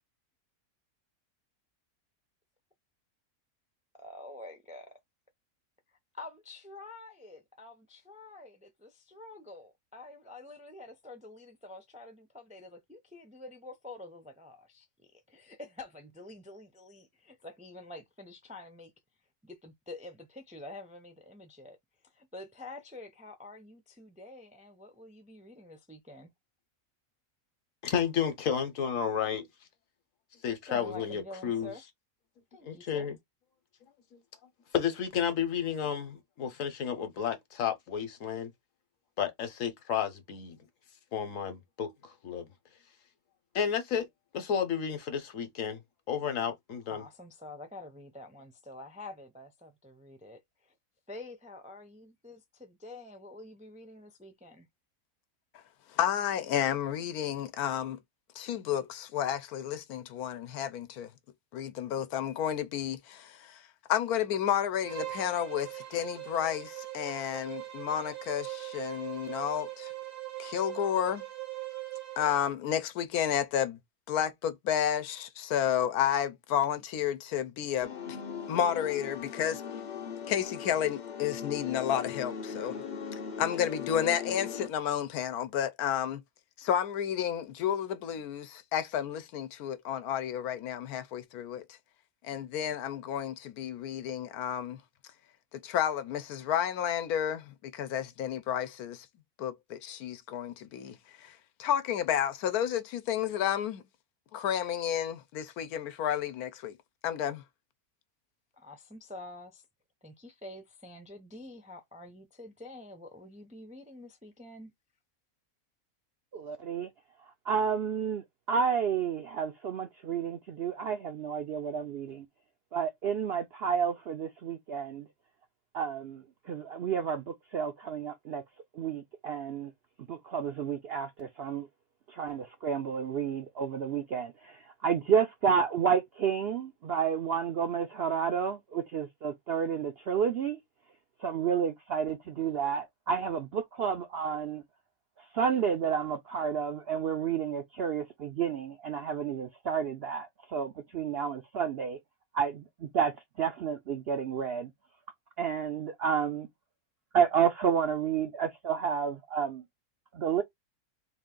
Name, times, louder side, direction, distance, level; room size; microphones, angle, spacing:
voice 1, 4.0-4.9 6.1-14.9 15.3-18.9 19.4-21.8 22.1-26.3 30.7-31.8 32.5-33.1 46.4-46.5 46.9-50.7 51.1-54.7 108.5-109.6 110.0-114.7, left 2 dB, 10° right, 0.4 m, -47 dB
voice 2, 27.8-29.5 30.4-31.7 32.6-33.2 34.7-38.5 39.2-40.6 41.1-42.5 43.5-44.1 44.3-45.8 46.1-47.0, left 8 dB, 60° left, 1.2 m, -32 dB
voice 3, 55.9-58.0 58.4-61.1 61.5-63.6 63.9-69.9 70.4-71.2 72.2-73.8 74.1-78.2 78.5-79.6 80.3-82.8 83.4-86.2 86.6-91.6 92.2-94.8 95.5-99.1 99.4-103.8 104.3-106.8 107.0-107.4, left 9 dB, 85° left, 1.2 m, -31 dB
Bowed string instrument, 64.8-72.5, right 16 dB, 85° right, 1.4 m, -41 dB
sound 1, 77.8-84.7, left 7 dB, 45° left, 0.6 m, -39 dB
voice 4, 116.3-116.9 117.5-122.3 122.7-125.1 125.7-128.4 128.7-129.7 130.1-131.7 132.1-140.6 141.2-144.6 145.2-152.0 152.3-153.1 153.4-154.7 155.4-156.5 157.1-159.6 160.1-160.4, right 7 dB, 70° right, 0.6 m, -30 dB
3.9 x 2.5 x 3.7 m
omnidirectional pair, 1.6 m